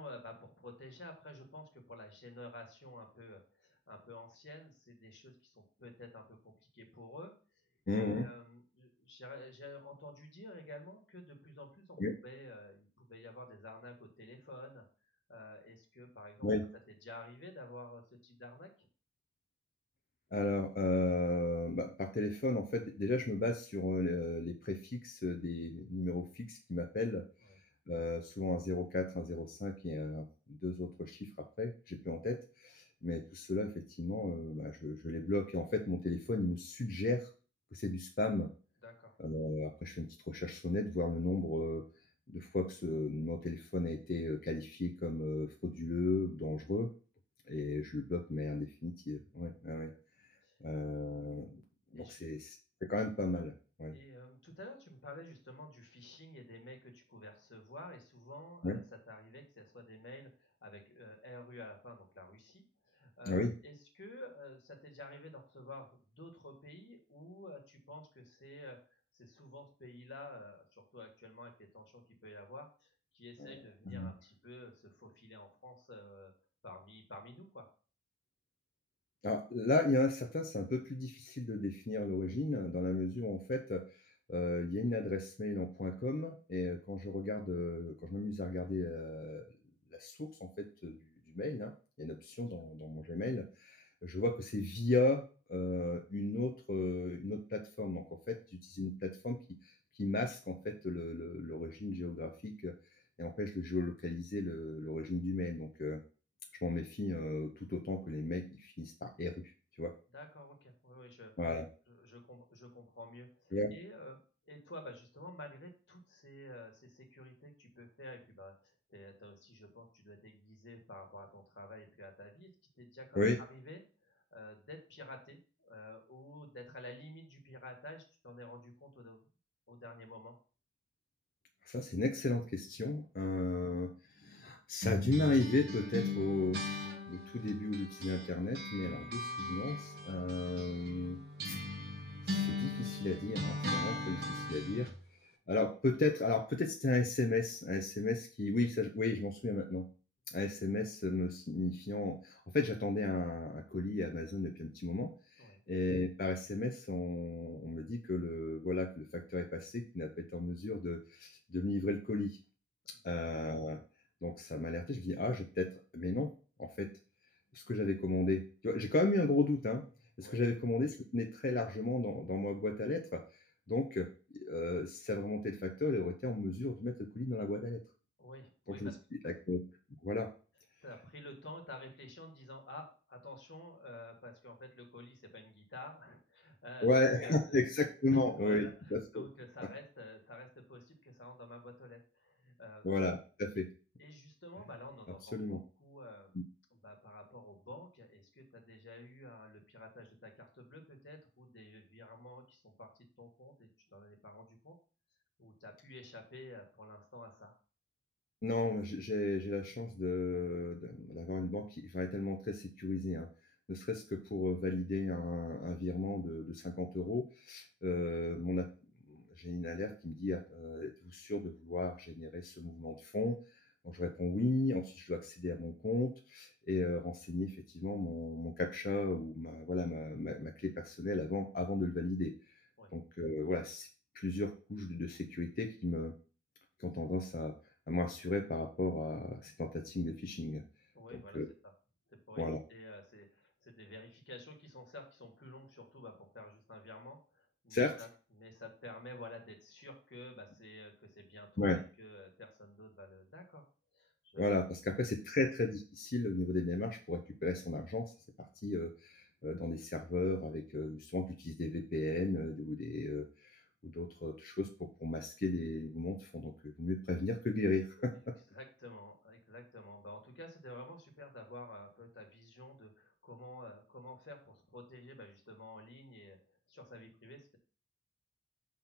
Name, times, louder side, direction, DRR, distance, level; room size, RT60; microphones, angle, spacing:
voice 1, 0.0-7.3 8.2-14.8 15.3-16.5 17.0-18.9 27.4-27.6 38.8-39.1 49.9-50.0 50.4-50.6 51.9-52.2 53.9-58.8 59.1-68.8 69.1-72.9 73.1-76.3 76.6-77.7 110.1-111.3 111.9-122.5 122.7-129.2 129.7-130.4 155.4-155.6 163.0-163.2 170.2-170.4 178.2-179.0 179.2-179.3 180.8-186.9 187.2-187.6 188.0-192.9 194.0-196.4 196.7-204.7 205.4-207.6 232.8-232.9 240.9-241.4 242.1-248.1 248.3-253.6 253.9-254.5 268.5-276.4 276.7-277.6, left 1 dB, 85° left, 3 dB, 1.5 m, -51 dB
voice 2, 7.9-8.3 12.0-12.1 16.4-16.7 20.3-27.2 27.9-31.3 31.6-37.3 37.7-38.5 39.2-41.9 42.3-46.9 47.5-49.9 50.6-51.6 51.9-52.6 52.8-53.5 53.8-53.9 58.6-58.8 63.3-63.5 73.4-73.6 73.9-74.1 79.2-83.9 84.3-89.4 89.9-91.0 91.3-91.7 92.0-99.4 100.0-102.7 103.2-106.0 106.6-109.4 109.8-109.9 111.4-111.7 113.5-113.7 123.1-123.4 131.7-141.2 141.4-141.6 142.2-144.9 145.5-149.9 150.3-155.1 155.4-162.4 162.9-163.8 164.2-166.3 166.6-166.9 167.5-169.8 170.2-173.2 173.7-177.8 178.7-178.9 179.2-179.6 180.0-180.3 186.8-189.3 192.8-193.7 195.3-195.6 196.3-196.4 208.4-213.3 213.7-218.7 219.1-223.4 223.8-232.3 232.9-233.9 234.1-236.1 236.8-237.6 237.9-240.6 241.1-241.5 242.4-242.6 247.7-248.0 251.6-251.8 254.4-258.1 258.6-263.3 263.8-268.3, left 2 dB, 50° left, 4 dB, 0.6 m, -35 dB
sound 1, 134.8-138.3 138.5-144.9, left 2 dB, 60° right, 1.4 m, -39 dB
5.9 x 3.6 x 5.7 m, 0.36 s
head